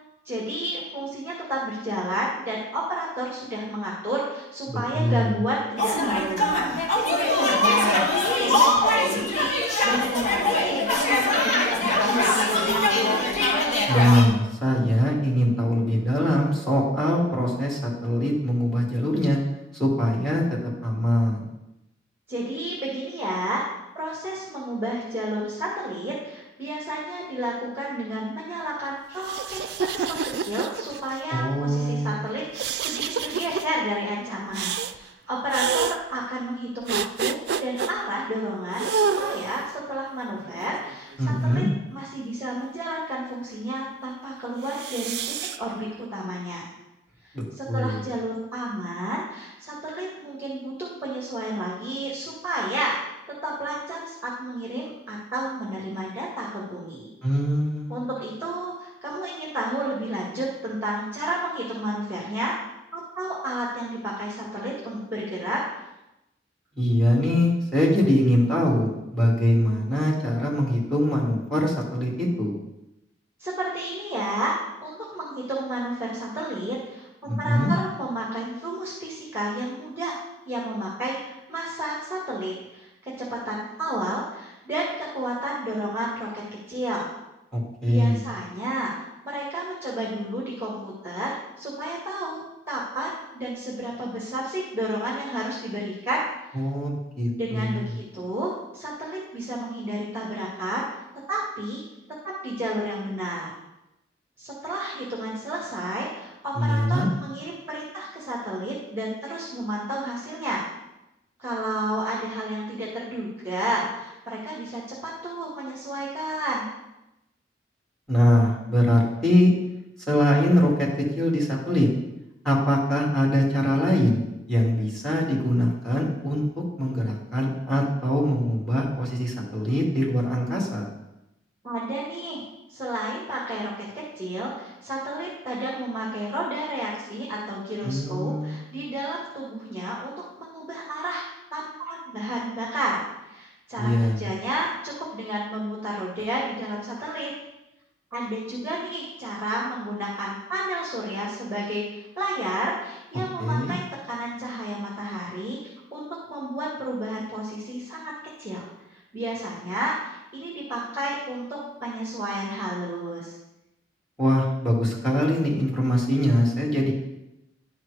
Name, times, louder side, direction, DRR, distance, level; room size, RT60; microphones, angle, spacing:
voice 1, 0.3-6.9 7.5-12.8 22.3-23.6 24.0-41.6 41.9-46.7 47.2-53.0 53.4-57.1 57.9-62.5 62.9-65.6 73.4-74.6 74.8-80.1 80.5-86.4 86.7-87.1 87.8-88.9 89.2-96.6 97.4-101.0 101.3-101.8 102.2-103.5 104.4-110.7 111.4-116.7 131.6-132.4 132.7-147.3 148.1-155.6 155.9-158.1 158.4-163.4, right 1 dB, 15° right, -5 dB, 1.8 m, -31 dB
voice 2, 4.7-5.4 13.9-19.4 19.8-20.5 20.8-21.4 31.3-32.2 41.2-41.7 47.3-48.0 57.2-58.0 66.8-72.6 77.3-77.7 87.5-88.2 96.5-97.8 106.5-107.1 118.1-119.5 120.1-121.9 122.4-124.2 124.5-130.9 137.8-138.6 143.8-144.3 153.4-153.7 164.2-166.9, equal, 5° left, -3 dB, 2.3 m, -23 dB
sound 1, 5.8-14.2, left 1 dB, 40° left, 1.4 m, -22 dB
sound 2, 29.2-31.2 32.5-33.6 34.5-35.0 35.5-36.0 36.9-37.9 38.8-39.7 40.5-41.6 44.6-45.6, right 6 dB, 65° right, 0.4 m, -28 dB
11.5 x 4.5 x 4.9 m, 0.90 s
head